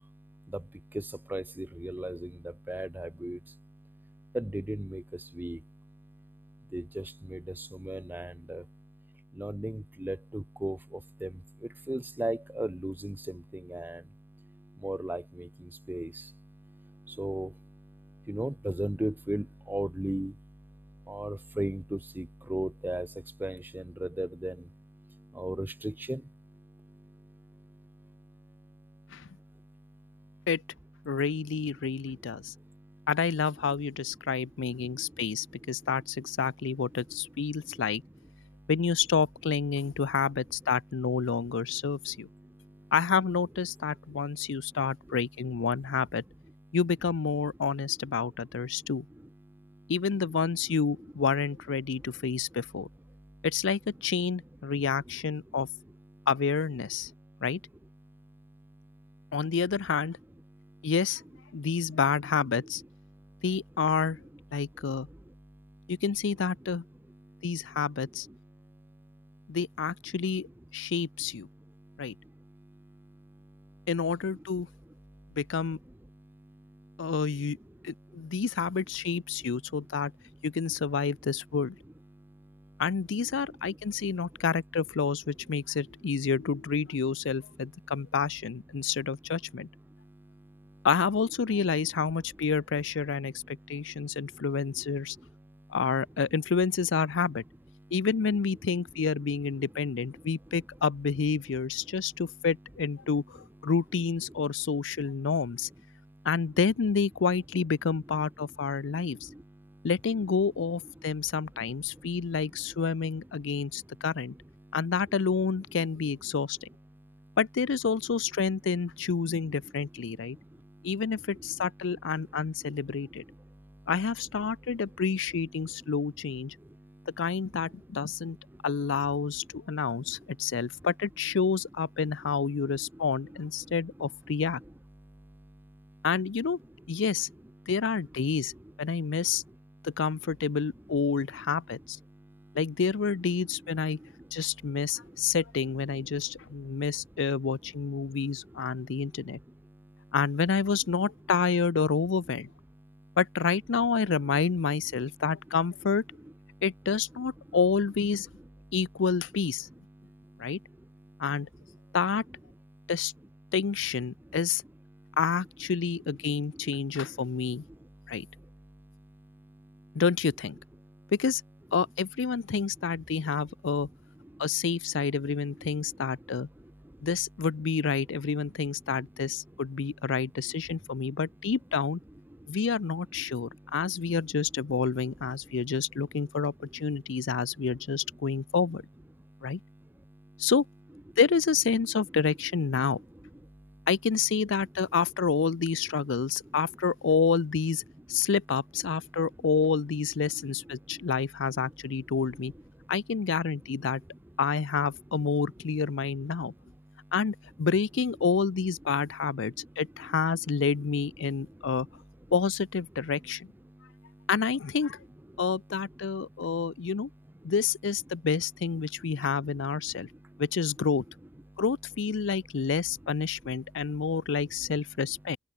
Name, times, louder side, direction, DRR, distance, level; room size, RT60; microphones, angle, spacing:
voice 1, 1.3-2.3 2.7-3.4 4.3-5.0 5.4-5.6 6.7-7.0 7.3-8.6 9.4-10.8 11.2-11.3 11.9-13.2 13.7-14.0 14.8-15.5 15.9-16.1 17.2-17.5 18.3-20.3 21.1-23.1 23.4-24.5 25.4-26.2, right 1 dB, 10° right, 0.6 m, -34 dB
voice 2, 31.0-32.5 33.1-38.0 38.7-42.3 42.9-46.2 46.7-49.1 49.9-52.9 53.4-55.7 56.3-57.1 57.4-57.6 59.3-60.2 60.8-61.2 61.5-62.8 63.4-64.2 64.5-65.1 65.9-66.8 67.4-68.3 69.5-70.5 70.7-71.5 72.0-72.1 73.9-74.7 75.3-75.8 77.0-77.6 77.8-80.1 80.4-81.8 82.8-89.7 90.8-95.2 95.7-97.4 97.9-103.4 103.6-105.7 106.2-109.3 109.8-114.3 114.7-116.7 117.4-120.4 120.8-123.2 123.9-126.6 127.2-128.4 128.6-134.6 136.0-136.6 136.9-137.3 137.7-138.5 138.8-139.4 139.8-142.0 142.5-144.0 144.3-149.4 150.1-152.5 153.2-156.0 156.6-158.3 158.7-159.7 160.4-160.6 161.2-161.5 161.9-162.2 162.9-163.1 163.5-164.6 165.2-167.6 168.1-168.3 169.9-170.6 171.1-171.4 171.7-173.9 174.4-176.5 177.0-182.0 182.5-188.8 189.4-189.6 190.4-190.6 191.2-193.0 193.9-197.8 198.1-202.5 202.9-204.0 204.4-206.5 207.1-211.9 212.3-213.5 214.3-215.0 215.4-217.1 217.4-220.1 220.4-221.0 221.6-225.4, left 6 dB, 80° left, 0.5 m, -28 dB
open air
head